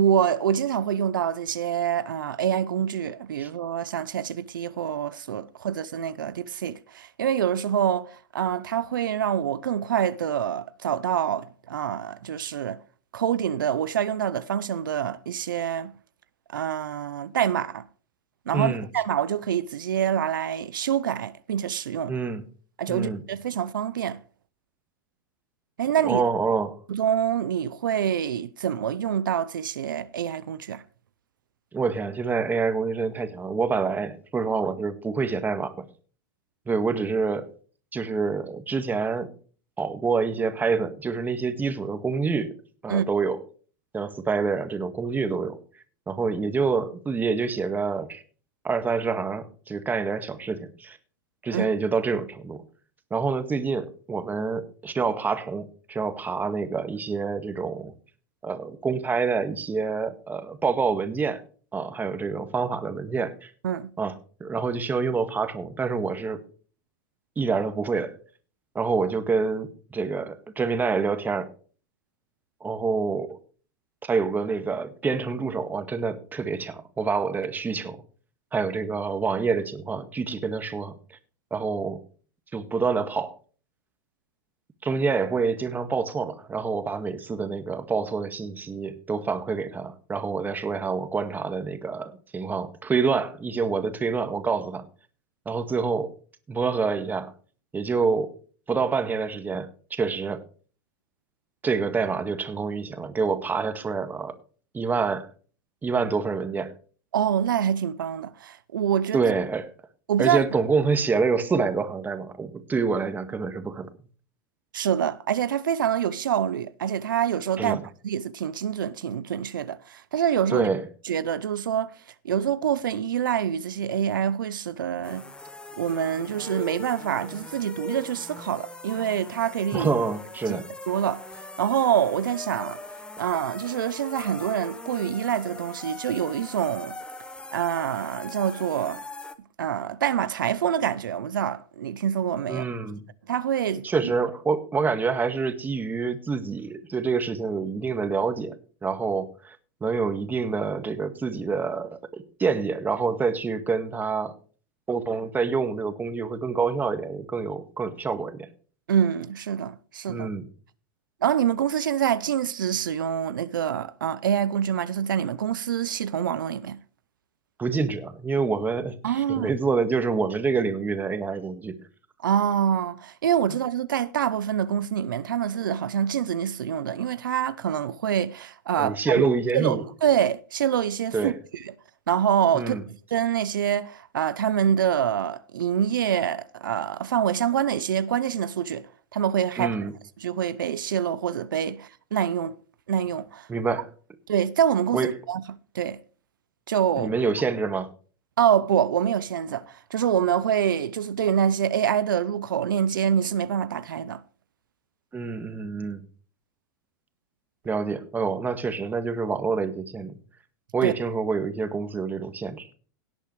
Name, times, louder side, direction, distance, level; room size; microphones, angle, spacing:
voice 1, 0.0-12.8 13.1-15.9 16.5-17.9 18.5-22.1 22.8-24.2 25.8-26.2 26.9-30.8 42.9-43.1 51.5-51.7 63.6-63.9 107.1-109.2 110.1-110.4 114.7-117.8 118.0-120.7 121.1-121.9 122.2-125.3 125.8-129.9 130.5-130.6 130.9-131.3 131.6-132.8 133.2-137.0 137.5-139.0 139.6-142.7 143.3-143.8 158.9-160.3 161.2-166.8 169.0-169.5 172.2-179.1 179.5-181.3 181.6-181.7 182.1-182.7 183.1-188.8 189.1-189.7 190.2-192.5 192.9-193.5 194.3-195.4 195.7-196.0 196.7-197.1 198.4-204.2 210.8-210.9, right 9 dB, 90° right, 0.6 m, -26 dB
voice 2, 18.5-18.9 22.1-22.4 22.9-23.2 26.1-26.8 31.7-35.9 36.7-37.5 37.9-39.3 39.8-42.5 42.8-43.4 43.9-45.6 46.1-48.2 48.6-51.0 51.4-52.6 53.1-57.9 58.4-61.4 61.7-63.5 64.0-64.2 64.4-66.4 67.4-68.2 68.8-71.5 72.6-73.4 74.0-78.0 78.5-81.0 81.5-82.0 82.5-83.4 84.8-94.9 95.5-96.1 96.5-97.3 97.7-98.3 98.7-100.4 101.6-104.3 104.7-105.3 105.8-106.7 109.1-109.7 110.2-113.9 117.6-117.8 120.5-120.8 129.7-130.7 142.5-143.1 143.8-154.3 154.9-158.5 160.1-160.5 167.6-171.8 178.8-179.9 181.1-181.4 182.5-182.8 189.6-189.9 193.5-193.9 194.9-195.1 197.0-197.9 205.1-206.0 207.7-210.1 210.7-212.7, right 5 dB, 15° right, 1.7 m, -27 dB
sound 1, 125.0-139.3, left 2 dB, 10° left, 1.1 m, -41 dB
17.5 x 8.2 x 3.2 m
hypercardioid pair, 115°, 11 cm